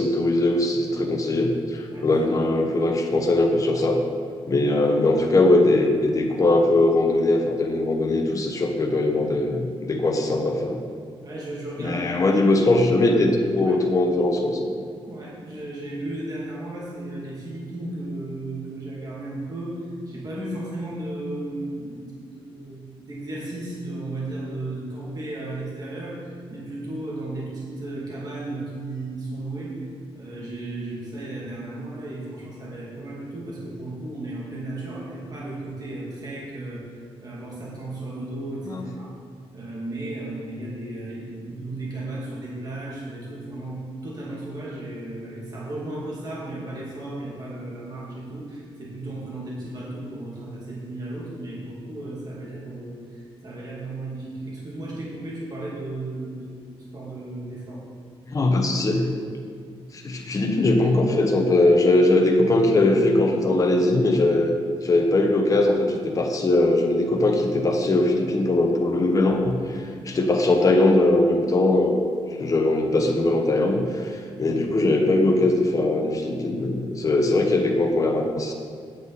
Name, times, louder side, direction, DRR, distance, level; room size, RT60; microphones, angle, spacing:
voice 1, 0.0-4.0 4.5-10.8 11.8-14.7 20.4-20.6 38.7-38.8 58.3-59.0 59.9-72.1 72.4-78.5, left 2 dB, 35° left, 2 dB, 1.1 m, -21 dB
voice 2, 11.2-13.7 15.1-29.7 30.1-39.1 39.5-57.8 70.0-70.3, right 2 dB, 40° right, -6 dB, 2.5 m, -35 dB
9.1 x 8.2 x 4.2 m, 2.2 s
cardioid pair, 110°, 10 cm